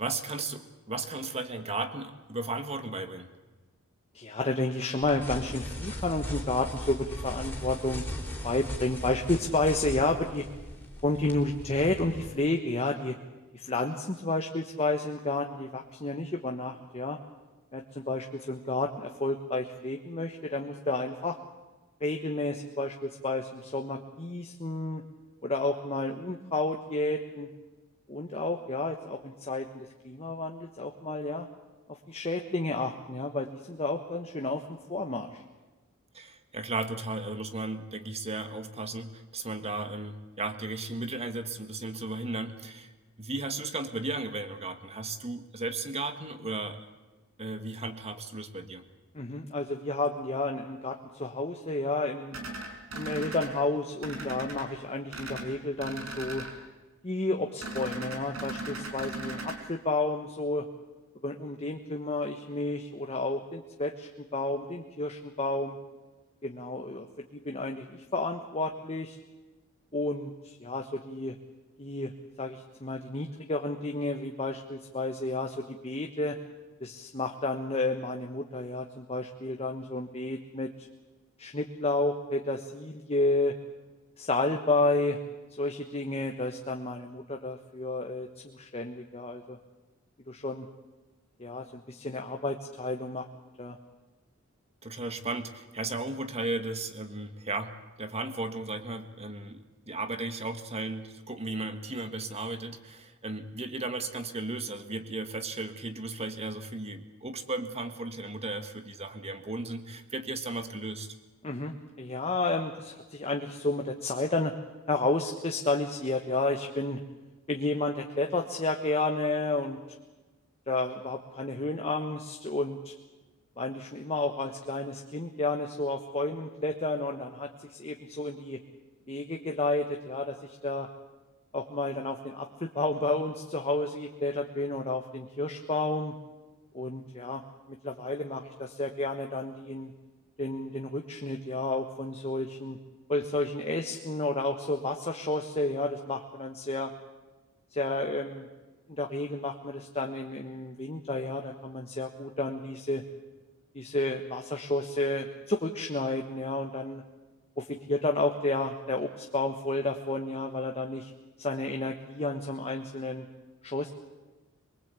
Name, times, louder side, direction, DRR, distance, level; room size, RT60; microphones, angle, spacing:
voice 1, 0.0-3.3 36.1-42.9 43.2-46.8 47.4-48.8 94.8-111.1, right 2 dB, 30° right, 9 dB, 1.7 m, -35 dB
voice 2, 4.1-8.1 8.4-10.4 11.0-13.2 13.5-17.2 17.7-21.4 22.0-25.0 25.4-27.5 28.1-31.5 32.1-34.6 34.9-35.4 49.1-52.4 52.9-56.4 57.0-60.7 61.2-65.8 66.4-67.1 67.3-69.2 69.9-71.4 71.8-72.1 72.4-76.4 76.8-80.7 81.4-83.5 84.2-85.2 85.6-89.6 90.3-90.7 91.4-93.3 93.6-93.8 111.4-114.5 114.9-117.0 117.5-119.8 120.7-122.9 123.6-128.6 129.1-130.9 131.5-136.1 136.7-137.4 137.7-139.9 140.4-142.8 143.1-146.9 147.7-148.5 148.9-153.0 153.7-157.0 157.6-161.1 161.4-163.3 163.6-163.9, left 2 dB, 30° left, 3 dB, 1.3 m, -31 dB
sound 1, 5.0-12.3, equal, 10° left, 3.7 m, -38 dB
sound 2, 52.3-53.5 54.0-54.6 55.1-55.4 55.8-56.5 57.6-59.6, right 2 dB, 80° right, 4.8 m, -38 dB
23.5 x 23.0 x 8.3 m, 1.2 s
head